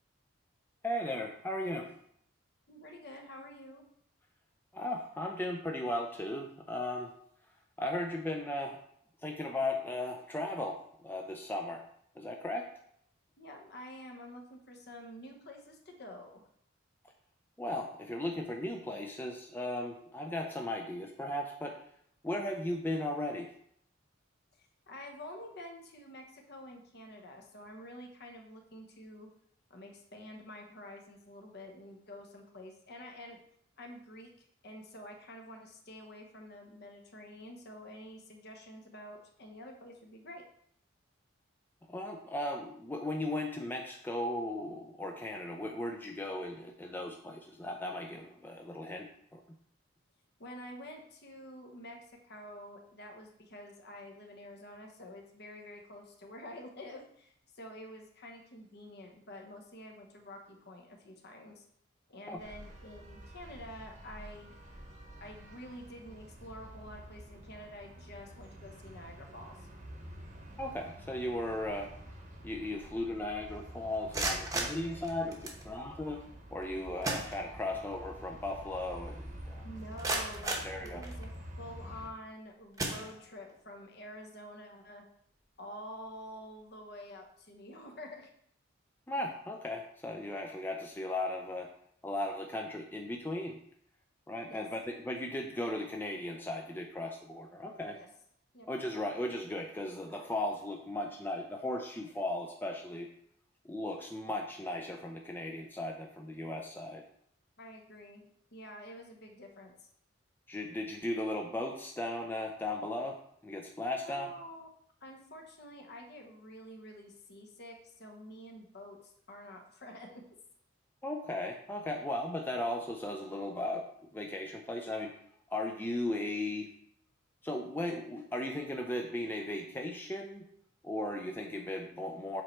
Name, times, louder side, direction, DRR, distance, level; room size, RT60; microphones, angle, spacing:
voice 1, 0.8-1.9 4.7-7.1 7.8-8.8 9.2-11.8 12.2-12.7 17.6-21.8 22.2-23.5 41.9-49.4 62.3-62.4 70.6-71.9 72.4-76.2 76.5-79.6 80.5-81.0 89.1-91.7 92.0-93.6 94.3-98.0 98.7-103.1 103.7-107.0 110.5-113.2 113.4-114.3 121.0-123.8 124.1-125.1 125.5-126.7 127.4-130.5 130.8-132.4, left 1 dB, 10° left, 2 dB, 0.4 m, -36 dB
voice 2, 2.7-3.9 13.4-16.5 24.6-29.3 29.7-33.4 33.8-40.4 50.4-61.7 62.1-64.5 65.2-69.7 79.6-81.3 81.6-85.1 85.6-88.3 94.5-94.6 97.9-98.1 98.5-98.7 107.6-109.9 114.0-114.7 115.0-120.2, left 1 dB, 55° left, 3 dB, 1.0 m, -48 dB
sound 1, 62.4-82.1, right 1 dB, 40° right, 1.0 m, -49 dB
sound 2, 73.9-75.6 76.6-76.7 77.0-77.9 78.3-78.4 78.9-79.0 79.6-81.4 82.1-82.3 82.7-83.6, right 2 dB, 15° right, 0.9 m, -36 dB
7.5 x 3.2 x 4.4 m, 0.68 s
head